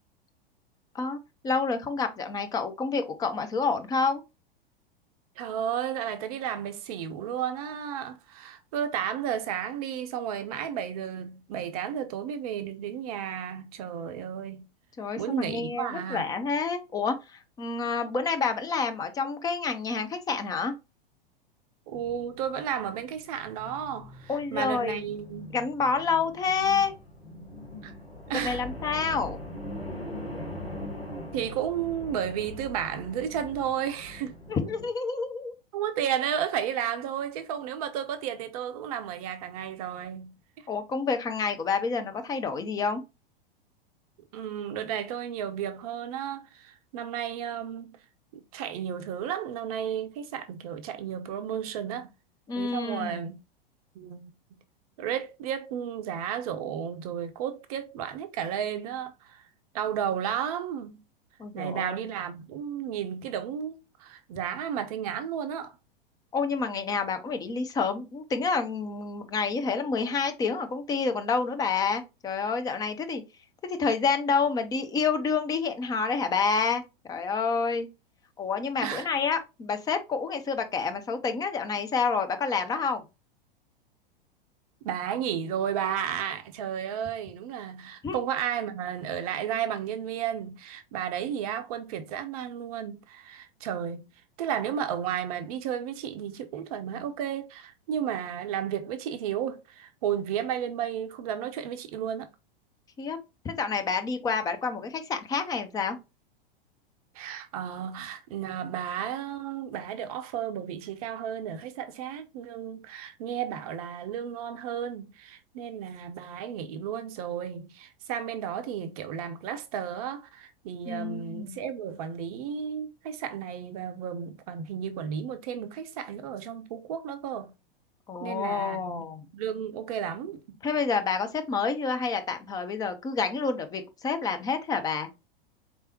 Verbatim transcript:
Ơ, lâu rồi không gặp, dạo này cậu công việc của cậu mọi thứ ổn không? Trời ơi, dạo này tớ đi làm mệt xỉu luôn á. Cứ tám giờ sáng đi xong rồi mãi bảy giờ, bảy tám giờ tối mới về được đến nhà. Trời ơi, Trời ơi, sao muốn mà nghỉ nghe quá vất à. vả thế? Ủa, ừ, à, bữa nay bà vẫn làm ở trong cái ngành nhà hàng khách sạn hả? Ừ, tôi vẫn làm ở bên khách sạn đó. Ôi Mà đợt này giời, gắn bó lâu thế. Đợt này làm sao? thì cũng bởi vì tư bản giữ chân thôi. Không có tiền nên vẫn phải đi làm thôi. Chứ không nếu mà tôi có tiền thì tôi cũng làm ở nhà cả ngày rồi. Ủa, công việc hàng ngày của bà bây giờ nó có thay đổi gì không? Ừ, đợt này tôi nhiều việc hơn á. Năm nay um, chạy nhiều thứ lắm. Năm nay khách sạn kiểu chạy nhiều promotion á. Thế xong rồi Ừm, ừ, rate tiếc giá rổ rồi cốt kiếp đoạn hết cả lên á. Đau đầu lắm. ôi Ngày nào đi dồi. làm cũng nhìn cái đống giá mà thấy ngán luôn á. Ôi nhưng mà ngày nào bà cũng phải đi đi sớm. Tính là một ngày như thế là mười hai tiếng ở công ty rồi còn đâu nữa bà. Trời ơi, dạo này thế thì thế thì thời gian đâu mà đi yêu đương, đi hẹn hò đây hả bà? Trời ơi. Ủa nhưng mà bữa nay á, bà sếp cũ ngày xưa bà kể mà xấu tính á, dạo này sao rồi? Bà có làm đó không? Bà ấy nghỉ rồi bà ạ. Trời ơi, đúng là không có ai mà ở lại dai bằng nhân viên. Bà đấy thì á, quân phiệt dã man luôn. Trời, tức là nếu mà ở ngoài mà đi chơi với chị thì chị cũng thoải mái ok. Nhưng mà làm việc với chị thì ôi, hồn vía bay lên mây, không dám nói chuyện với chị luôn á. Khiếp. Thế dạo này bà đi qua, bà đi qua một cái khách sạn khác hay làm sao? Ờ, là bà bà được offer một vị trí cao hơn ở khách sạn khác, lương nghe bảo là lương ngon hơn nên là bà ấy nghỉ luôn rồi. Sang bên đó thì kiểu làm cluster á, thì um, Ừm. sẽ vừa quản lý khách sạn này và vừa quản hình như quản lý một thêm một khách sạn nữa ở trong Phú Quốc nữa cơ, Ồ. nên là lương ok lắm. Thế bây giờ bà có sếp mới chưa hay là tạm thời bây giờ cứ gánh luôn ở việc của sếp làm hết hả bà?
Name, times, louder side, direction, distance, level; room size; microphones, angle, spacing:
voice 1, 1.4-4.2 15.0-20.7 24.3-25.0 25.5-26.9 28.4-29.4 34.5-35.5 40.7-43.0 52.5-53.2 61.4-62.0 66.3-73.2 73.8-76.8 77.1-77.9 78.4-83.0 88.0-88.2 103.0-103.2 103.4-106.0 120.9-121.6 128.1-129.2 130.6-135.1, left 5 dB, 15° left, 0.5 m, -28 dB
voice 2, 5.4-14.7 15.2-16.3 21.9-25.6 27.8-27.9 28.3-28.6 31.3-34.4 35.7-40.3 44.3-47.9 48.3-52.1 52.6-53.4 54.0-54.3 55.0-59.4 59.7-61.0 61.5-65.8 78.8-79.1 84.8-94.1 94.4-102.3 107.1-127.5 128.2-130.6, right 9 dB, 40° right, 0.6 m, -33 dB
sound 1, 21.9-34.9, left 1 dB, 90° left, 1.1 m, -42 dB
4.3 x 3.3 x 2.7 m
figure-of-eight pair, 95°, 29 cm